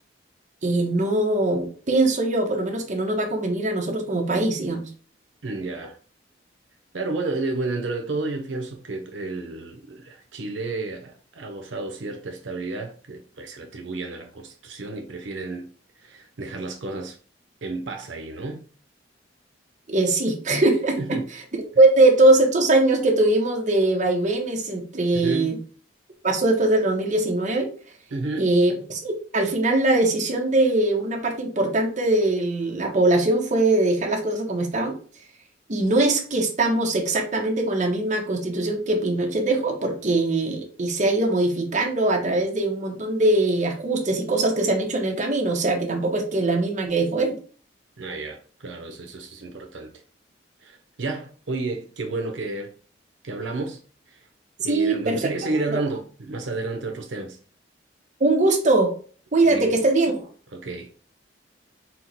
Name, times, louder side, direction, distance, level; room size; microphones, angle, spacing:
voice 1, 0.6-4.9 19.9-21.0 21.8-25.6 26.2-27.7 28.4-35.0 35.7-47.4 54.7-55.8 58.2-58.9 59.3-60.3, right 2 dB, 40° right, 0.9 m, -21 dB
voice 2, 5.4-6.0 6.9-15.7 16.0-17.2 17.6-18.6 21.0-21.3 25.1-25.6 28.1-28.5 48.0-49.9 50.6-52.7 53.2-53.8 54.1-54.2 54.6-57.4 59.5-59.8 60.5-61.0, right 2 dB, 80° right, 0.7 m, -31 dB
4.4 x 2.1 x 4.0 m
head